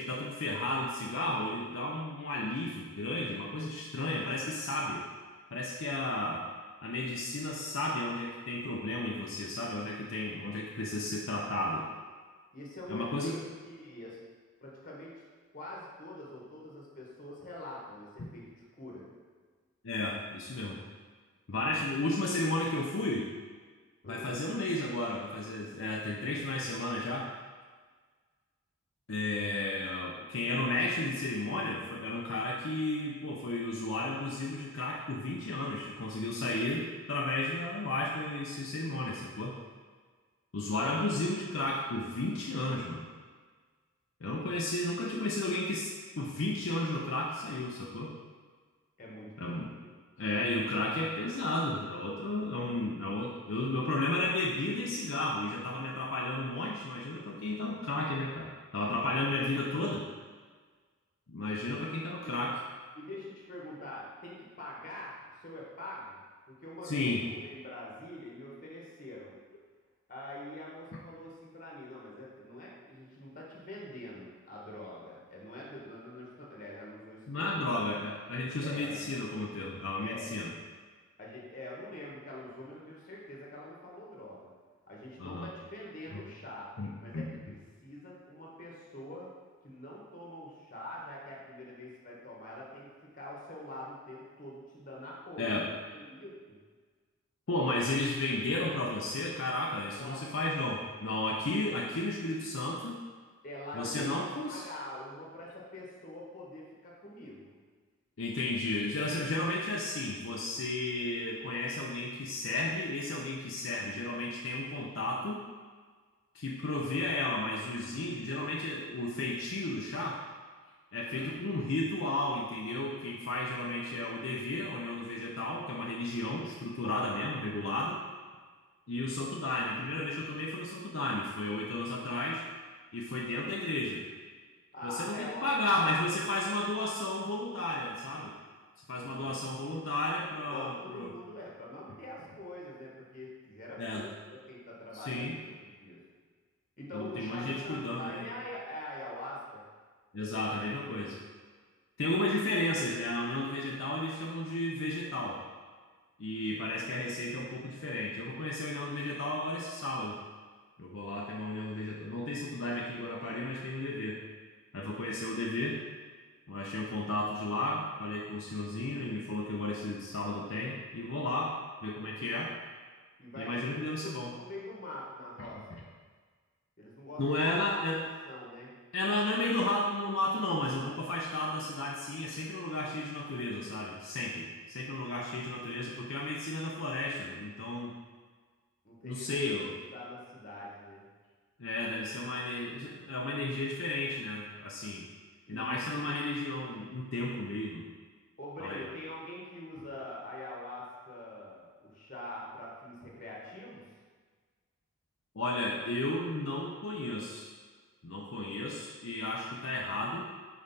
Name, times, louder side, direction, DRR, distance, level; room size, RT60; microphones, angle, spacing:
voice 1, 0.0-5.0 5.5-6.4 6.8-11.8 12.9-13.4 19.8-20.8 21.5-23.3 24.0-27.3 29.1-39.5 40.5-43.1 44.2-48.2 49.4-49.7 50.2-60.1 61.3-62.5 66.8-67.2 77.3-80.5 85.2-85.5 86.1-86.2 86.8-87.3 95.4-95.7 97.5-103.0 103.7-104.6 108.2-115.4 116.3-120.2 120.9-128.0 128.9-132.4 132.9-134.0 134.8-138.3 138.9-141.1 143.8-144.0 144.9-145.4 146.9-148.3 150.1-151.2 152.0-155.4 156.2-160.2 160.8-164.2 164.7-165.8 166.5-172.5 173.4-174.3 175.4-175.5 177.2-178.0 178.9-187.9 189.0-189.8 191.6-195.0 195.5-197.8 198.6-198.8 205.4-207.5 208.0-210.3, left 2 dB, 65° left, -2 dB, 0.6 m, -33 dB
voice 2, 12.5-14.2 14.6-15.2 15.5-18.4 18.8-19.0 24.0-24.4 49.0-49.9 52.5-52.8 53.1-53.3 61.5-61.8 62.2-62.3 62.9-66.2 66.6-69.3 70.1-77.8 78.6-79.4 80.0-80.3 81.2-84.5 84.9-86.7 87.0-89.3 89.6-92.9 93.1-95.5 95.9-96.6 99.9-100.2 103.4-107.5 121.0-121.4 134.7-135.8 139.0-139.4 140.3-146.0 146.8-149.6 173.2-175.6 176.8-178.0 178.2-178.7 188.8-191.0 195.5-196.1 198.4-203.8, left 1 dB, 40° left, -3 dB, 1.3 m, -45 dB
5.3 x 5.0 x 4.1 m, 1.5 s
head